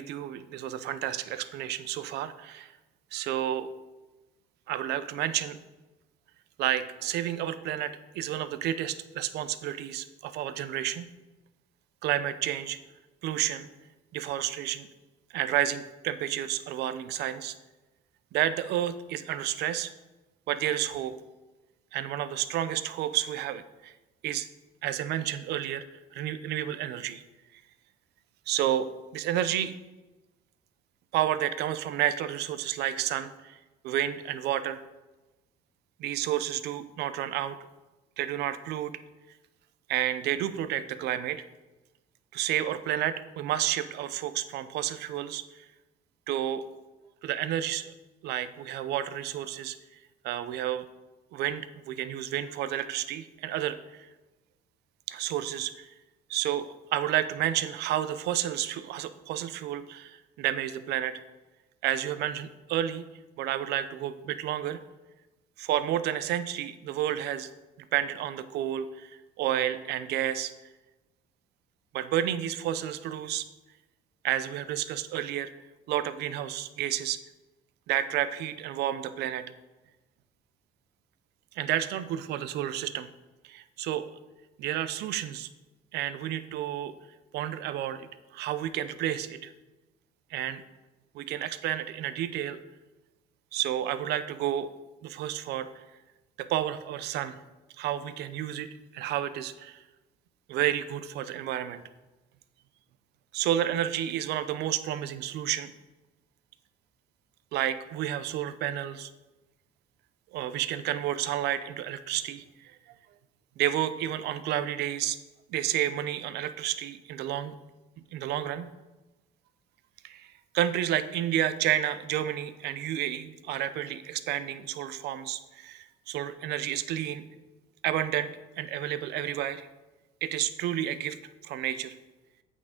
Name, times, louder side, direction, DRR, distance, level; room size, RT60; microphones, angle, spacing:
voice 1, 0.0-2.7 3.1-3.7 4.7-5.6 6.6-11.1 12.0-12.8 13.2-13.7 14.1-14.9 15.3-17.5 18.3-19.9 20.5-21.2 21.9-23.9 24.2-24.5 24.8-25.8 26.1-27.2 28.5-28.9 29.1-29.7 31.1-33.6 33.8-34.8 36.0-37.6 38.2-39.0 39.9-41.4 42.3-45.7 46.3-46.6 47.2-47.9 48.2-49.8 50.2-50.8 51.3-54.1 55.1-55.9 56.3-61.2 61.8-63.1 63.4-64.8 65.6-67.5 67.9-70.5 71.9-73.4 74.2-75.5 75.9-77.2 77.9-79.5 81.5-83.1 83.4-84.1 84.6-85.5 85.9-87.0 87.3-89.5 90.3-90.6 91.1-92.6 93.5-94.7 95.0-95.7 96.4-97.4 97.8-99.8 100.5-101.8 103.3-105.7 107.5-109.1 110.3-112.7 113.6-115.2 115.5-117.5 118.1-118.7 120.0-127.2 127.8-128.3 128.6-129.7 130.2-131.2 131.4-131.9, right 11 dB, 75° right, 13 dB, 0.5 m, -30 dB
8.4 x 3.6 x 5.0 m, 1.1 s
cardioid pair, 110°, 17 cm